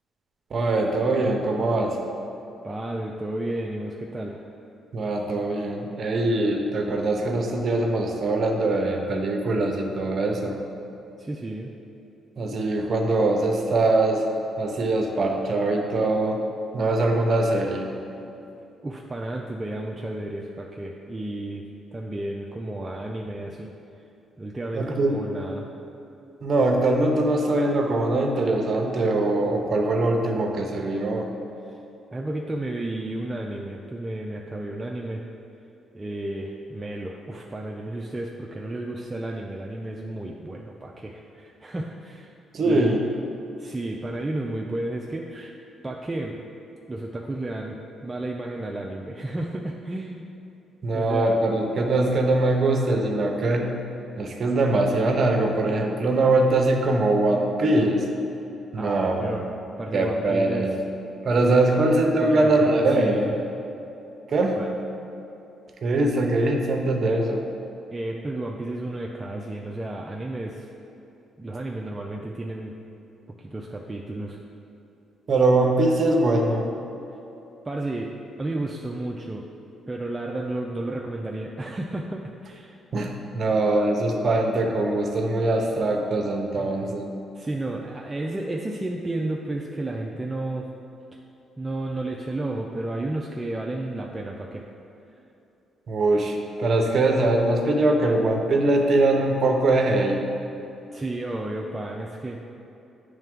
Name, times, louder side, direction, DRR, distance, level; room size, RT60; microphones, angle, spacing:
voice 1, 0.5-2.0 4.9-10.6 12.4-14.2 14.6-16.4 16.7-17.9 24.7-25.2 26.4-31.3 42.5-43.0 50.8-53.7 54.2-58.0 58.7-59.4 59.9-60.8 61.2-63.3 64.3-64.6 65.8-67.4 75.3-76.7 82.9-87.1 95.9-100.2, right 2 dB, 50° right, 3 dB, 0.7 m, -22 dB
voice 2, 2.6-4.4 11.2-11.7 18.8-21.6 21.9-23.7 24.4-25.8 31.6-31.8 32.1-35.3 35.9-42.3 42.6-43.0 43.6-45.5 45.8-46.4 46.9-50.3 50.9-51.4 58.8-59.4 59.8-60.7 61.4-61.9 62.2-63.3 64.6-64.7 67.9-70.7 71.4-72.7 73.4-74.4 77.7-78.1 78.4-79.5 79.9-82.8 83.4-83.5 86.6-86.7 87.3-90.7 91.1-91.2 91.6-94.7 100.9-102.5, right 1 dB, 20° right, -1 dB, 0.4 m, -32 dB
8.9 x 3.3 x 3.6 m, 2.9 s
cardioid pair, 90°, 0 cm